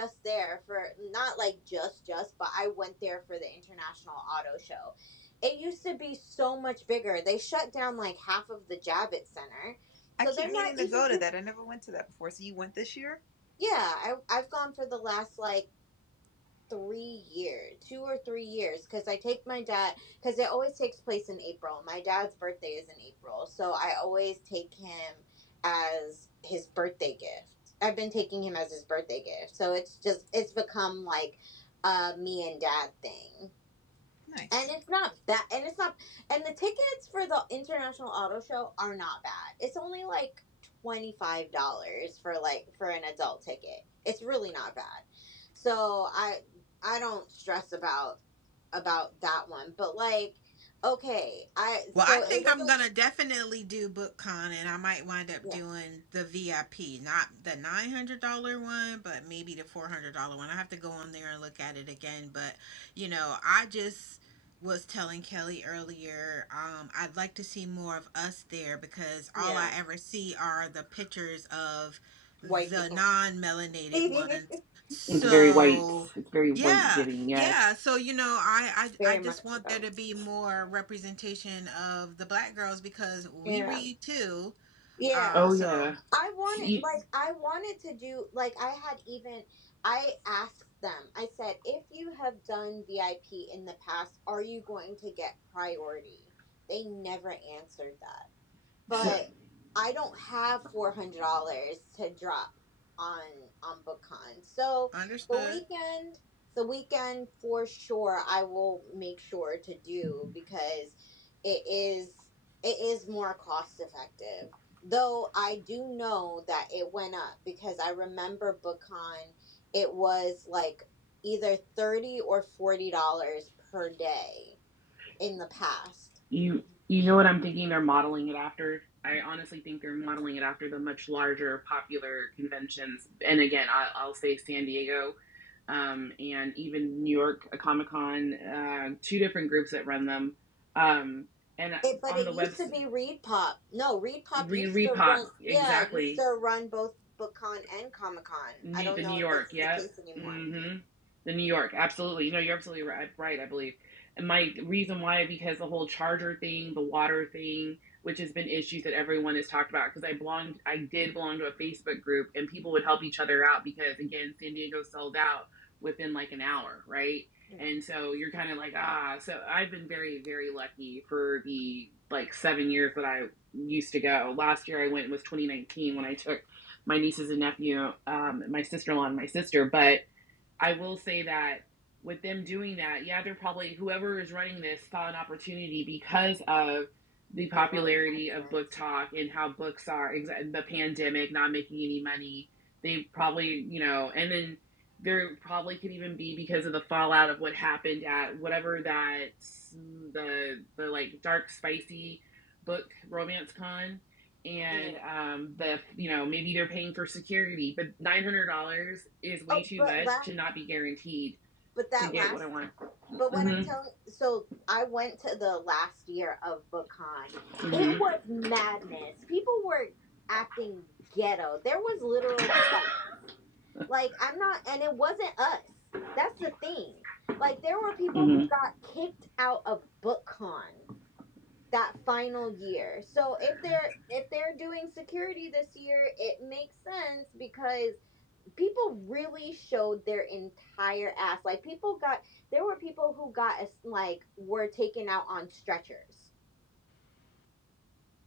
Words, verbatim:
just there for, not like just, just, but I went there for the International Auto Show. It used to be so much bigger. They shut down like half of the Javits Center. So I keep meaning to go to that. I never went to that before. So you went this year? Yeah, I, I've gone for the last like three years, two or three years, because I take my dad, because it always takes place in April. My dad's birthday is in April, so I always take him as his birthday gift. I've been taking him as his birthday gift, so it's just, it's become like a me and dad thing. Nice. And it's not that, and it's not, and the tickets for the International Auto Show are not bad. It's only like twenty-five dollars for like, for an adult ticket. It's really not bad. So I, I don't stress about, about that one, but like, okay, I, well, so I think I'm going to definitely do BookCon, and I might wind up yeah. doing the V I P, not the nine hundred dollars one, but maybe the four hundred dollars one. I have to go on there and look at it again, but you know, I just was telling Kelly earlier, um, I'd like to see more of us there, because all yeah. I ever see are the pictures of white the people. non-melanated ones. It's so, very white. It's very yeah, white giving. Yeah. Yeah. So, you know, I I, I just want so. there to be more representation of the black girls, because we yeah. read too. Yeah. Um, oh so. yeah. I wanted like I wanted to do like I had even I asked them. I said, if you have done V I P in the past, are you going to get priority? They never answered that. But I don't have four hundred dollars to drop on on BookCon. So Understood. the weekend the weekend for sure I will make sure to do, because it is it is more cost effective. Though I do know that it went up, because I remember BookCon, it was like either thirty or forty dollars per day in the past. You you know what I'm thinking they're modeling it after? I honestly think they're modeling it after the much larger, popular conventions. And again, I, I'll say San Diego, um, and even New York Comic-Con, uh, two different groups that run them. Um, and it, but on it the used website, to be ReedPop. No, ReedPop Reed, used ReedPop, to run, exactly. Yeah, used to run both BookCon and Comic-Con. I don't the know New York, if that's yeah. the case anymore. Mm-hmm. The New York, absolutely. No, you're absolutely right, right, I believe. And my reason why, because the whole charger thing, the water thing, which has been issues that everyone has talked about, because I belonged, I did belong to a Facebook group, and people would help each other out, because again, San Diego sold out within like an hour, right? Mm-hmm. And so you're kind of like, ah, so I've been very, very lucky for the like seven years that I used to go. Last year I went, it was twenty nineteen when I took my nieces and nephew, um, my sister-in-law and my sister. But I will say that with them doing that, yeah, they're probably, whoever is running this saw an opportunity because of the popularity of Book Talk and how books are, the pandemic, not making any money. They probably, you know, and then there probably could even be because of the fallout of what happened at whatever that, the, the like dark, spicy book romance con. And, um, the, you know, maybe they're paying for security, but nine hundred dollars is way oh, too much that, to not be guaranteed. But that to get last, what I want. But when mm-hmm. I'm telling, so I went to the last year of BookCon. Mm-hmm. It was madness. People were acting ghetto. There was literally fights. Like, I'm not, and it wasn't us. That's the thing. Like, there were people mm-hmm. who got kicked out of BookCon that final year. So if they're if they're doing security this year, it makes sense, because people really showed their entire ass. Like, people got, there were people who got, like, were taken out on stretchers.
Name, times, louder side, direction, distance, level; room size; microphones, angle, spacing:
voice 1, 0.0-9.7 10.2-11.2 13.6-15.6 16.7-25.2 25.6-26.1 26.4-27.4 27.8-33.5 34.5-40.3 40.8-43.8 44.0-46.4 46.8-48.1 48.7-50.3 50.6-52.7 55.4-55.6 69.4-69.7 72.4-73.0 73.9-74.6 79.0-79.3 79.6-79.8 80.5-80.7 83.4-83.9 85.0-85.5 86.1-89.4 89.8-90.5 90.8-96.2 96.7-98.2 98.9-99.3 99.7-102.5 103.0-104.9 105.3-106.1 106.6-112.1 112.6-114.5 114.8-120.7 121.2-124.5 125.2-126.1 141.8-146.9 147.2-149.4 149.8-150.4 167.5-167.7 187.6-187.8 188.4-188.5 204.7-205.0 209.5-210.3 211.8-212.4 213.2-219.9 220.3-220.9 221.1-222.8 223.9-225.6 226.2-227.0 227.4-229.1 229.4-230.8 231.7-237.9 238.6-242.2 242.5-246.0, left 2 dB, 15° left, 1.4 m, -33 dB
voice 2, 10.4-13.2 34.3-34.6 233.7-233.8, left 4 dB, 50° left, 0.6 m, -34 dB
voice 3, 52.0-64.1 64.6-72.0 72.4-74.5 74.9-76.0 76.6-77.1 77.4-84.5 85.1-85.9 104.9-105.6, right 7 dB, 85° right, 0.6 m, -32 dB
voice 4, 75.1-75.8 76.3-77.5 80.2-80.3 85.3-86.0 86.6-86.8 98.9-99.2 110.0-110.3 125.0-125.1 126.3-126.6 126.9-140.3 140.7-141.3 141.6-142.5 144.4-145.2 145.4-146.2 148.6-149.8 150.2-150.8 151.3-157.8 158.0-165.5 165.8-167.2 167.6-180.0 180.6-181.6 182.0-186.9 187.3-192.4 192.8-194.6 195.0-202.2 202.7-204.0 204.4-211.3 212.0-213.7 217.2-218.0 218.4-218.6 220.3-220.4 222.2-223.4 223.7-223.9 225.9-226.2 227.0-227.4 228.1-228.5 230.9-231.0, right 2 dB, 10° right, 0.5 m, -31 dB
3.6 x 3.0 x 2.6 m
head